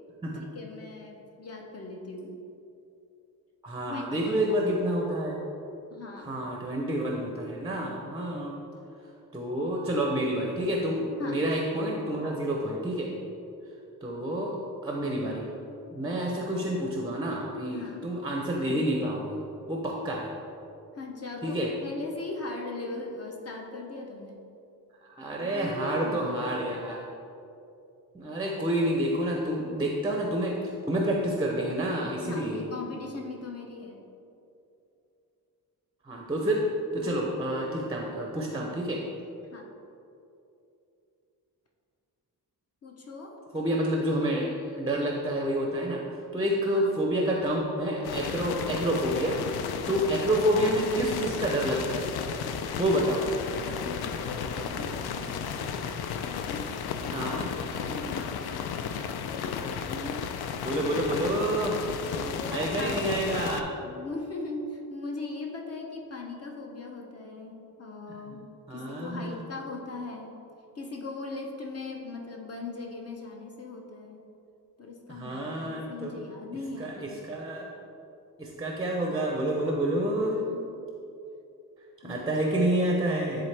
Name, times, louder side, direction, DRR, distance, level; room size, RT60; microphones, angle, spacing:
voice 1, 0.2-2.4 3.9-4.5 5.9-6.3 11.2-11.4 17.7-18.1 20.9-24.4 25.4-26.6 32.2-34.1 37.0-37.2 39.5-39.7 42.8-43.4 46.7-47.1 49.8-50.1 52.9-53.1 53.4-55.7 56.2-58.4 59.1-60.2 61.8-63.2 63.8-70.4 70.8-74.2 74.8-77.2 80.0-80.7 82.0-82.3 82.6-82.7, left 3 dB, 40° left, 1 dB, 0.7 m, -40 dB
voice 2, 3.6-5.4 6.2-8.5 9.3-13.1 14.0-14.6 14.8-15.5 15.9-19.4 19.7-20.3 21.4-21.7 25.1-27.0 28.1-32.6 36.1-36.6 36.9-39.0 43.5-46.0 46.3-49.4 49.9-52.1 52.8-53.2 57.1-57.5 60.6-61.8 62.5-63.7 68.3-68.4 68.7-69.4 75.1-76.2 76.8-77.7 78.4-80.3 82.0-83.4, right 1 dB, 10° right, -1 dB, 0.5 m, -28 dB
sound 1, 48.0-63.6, left 7 dB, 85° left, 0.5 m, -34 dB
10.0 x 3.8 x 3.3 m, 2.7 s
wide cardioid pair, 160°, 37 cm